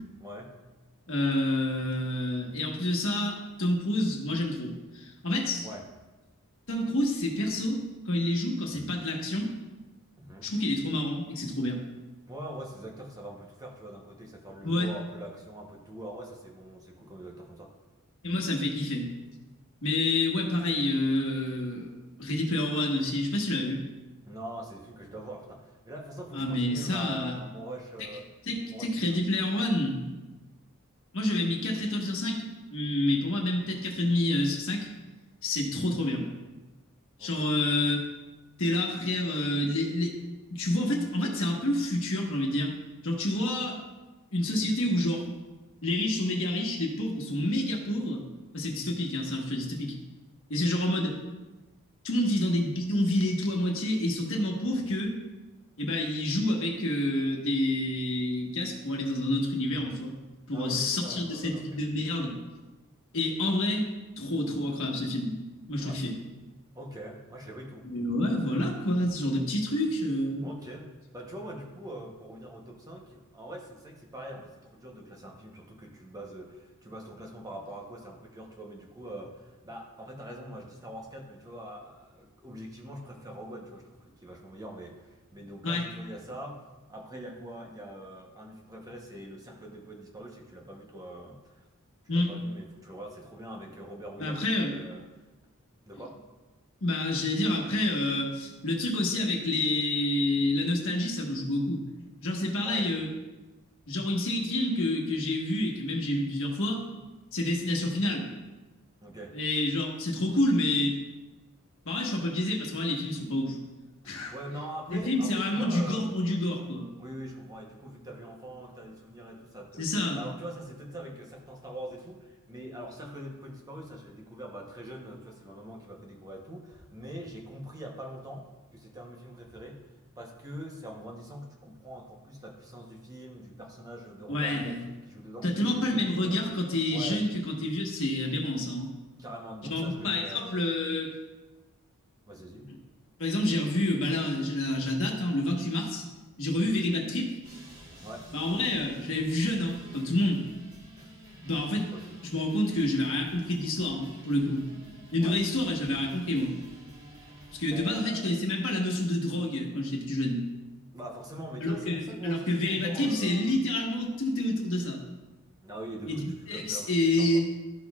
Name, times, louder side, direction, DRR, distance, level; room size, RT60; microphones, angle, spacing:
voice 1, 0.2-0.5 5.6-5.8 10.2-10.5 12.3-17.7 24.3-28.3 28.7-29.2 37.2-37.5 60.5-61.8 65.8-66.0 66.7-67.9 70.4-91.7 92.0-95.0 95.9-96.2 102.6-102.9 109.0-109.4 114.1-116.0 117.0-119.9 120.1-128.5 128.7-129.8 130.2-135.5 135.9-136.4 136.9-137.3 139.2-140.6 142.3-142.7 148.0-148.3 151.9-152.1 155.2-155.4 157.7-158.4 160.9-163.5 165.6-167.4, right 1 dB, 15° right, 0 dB, 0.9 m, -43 dB
voice 2, 1.1-5.7 6.7-9.5 10.4-11.8 14.6-14.9 18.2-19.1 19.8-21.9 22.2-23.8 26.3-27.4 28.0-28.1 28.5-30.2 31.1-32.4 32.7-34.9 35.4-36.3 37.2-38.0 38.6-40.2 40.5-42.7 43.0-43.8 44.3-45.3 45.8-48.2 48.5-49.9 50.5-51.2 52.0-55.2 55.8-60.1 60.5-62.3 63.1-65.4 65.7-66.2 67.8-70.5 85.6-85.9 92.1-92.3 94.2-94.7 96.8-101.8 102.2-103.1 103.9-106.9 107.3-108.3 109.3-111.0 111.8-113.6 114.0-114.3 114.9-116.9 119.8-120.2 134.3-134.8 135.4-138.9 139.7-141.1 143.2-146.0 146.4-147.4 148.3-150.4 151.4-151.9 152.3-154.7 155.1-156.5 157.5-160.4 161.6-165.0 166.1-167.5, left 1 dB, 60° left, 0 dB, 1.4 m, -28 dB
Sustain Guitar Jam no pick, 147.4-157.8, equal, 45° right, 2.3 m, -49 dB
12.5 x 6.2 x 2.4 m, 1.2 s
head